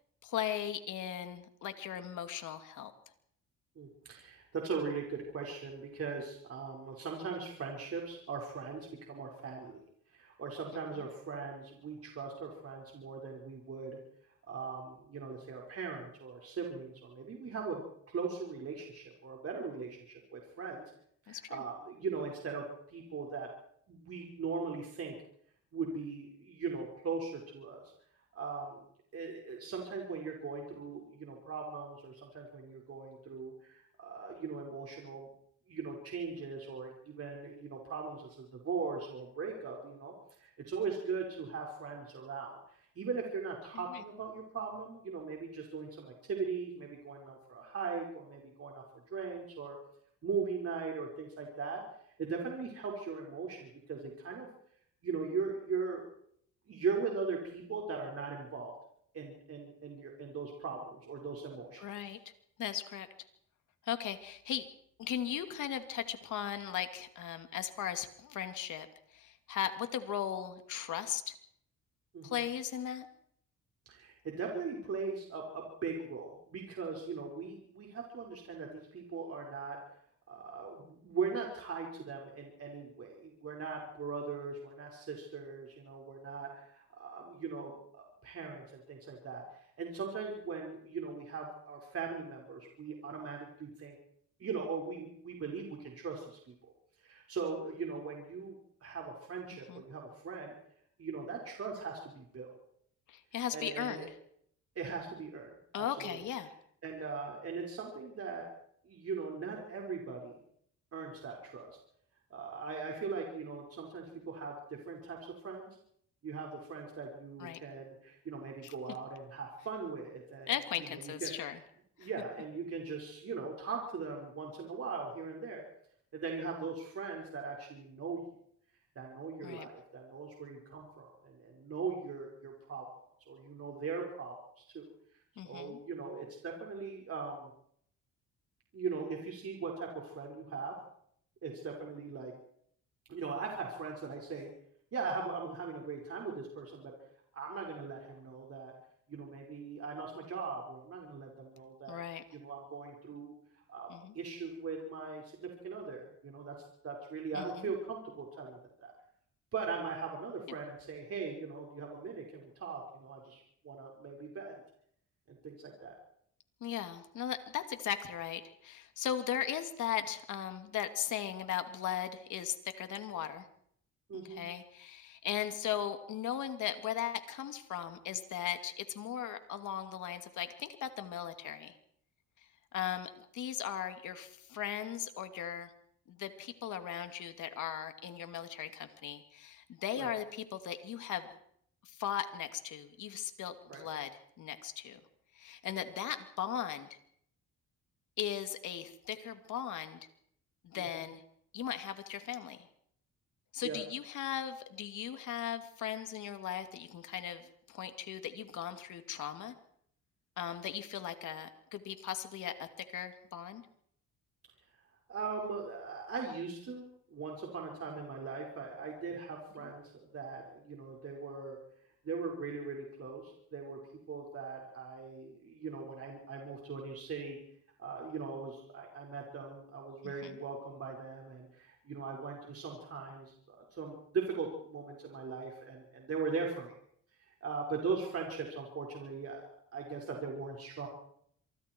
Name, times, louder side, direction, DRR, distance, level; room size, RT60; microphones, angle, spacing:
voice 1, 0.2-2.9 21.3-21.6 61.8-62.2 62.6-63.1 63.9-64.7 65.0-68.9 69.1-71.3 72.2-73.1 99.7-99.8 103.1-104.1 105.7-106.5 117.4-117.6 120.5-121.6 122.0-122.1 129.4-129.7 135.4-135.8 151.9-152.2 153.9-154.1 157.3-157.7 166.6-173.5 174.1-181.8 182.7-185.7 186.1-191.3 191.9-194.1 194.4-195.0 195.3-197.0 198.2-200.1 200.6-201.2 201.5-202.7 203.5-207.4 207.7-209.5 210.4-213.6 230.0-230.4, left 10 dB, 75° left, 8 dB, 2.7 m, -38 dB
voice 2, 3.8-9.8 10.1-14.0 14.5-20.9 21.2-23.5 23.9-25.1 25.7-27.8 28.3-28.8 29.1-35.3 35.7-48.8 49.1-49.8 50.2-54.5 55.0-56.1 56.7-58.7 59.1-62.1 72.1-72.4 73.9-79.8 80.3-94.0 94.4-96.5 97.0-100.5 101.0-102.5 103.3-104.1 104.8-105.5 105.8-106.2 106.8-108.4 108.9-110.4 110.9-111.7 112.3-114.5 114.9-115.7 116.2-120.5 120.9-121.6 122.0-125.6 126.1-128.2 129.0-132.9 133.3-134.9 135.4-137.5 138.7-140.7 141.4-142.3 143.1-144.5 144.9-146.9 147.3-148.7 149.1-152.0 152.3-153.3 153.7-156.5 156.8-158.9 159.5-164.6 165.3-165.9 174.1-174.4 190.0-190.1 193.7-193.8 200.8-201.0 203.6-203.8 215.1-216.8 217.1-221.6 222.0-223.8 224.1-227.4 227.8-236.7 237.2-240.9, right 5 dB, 50° right, 0 dB, 5.3 m, -40 dB
27.5 x 24.0 x 4.7 m, 0.67 s
cardioid pair, 90°, 30 cm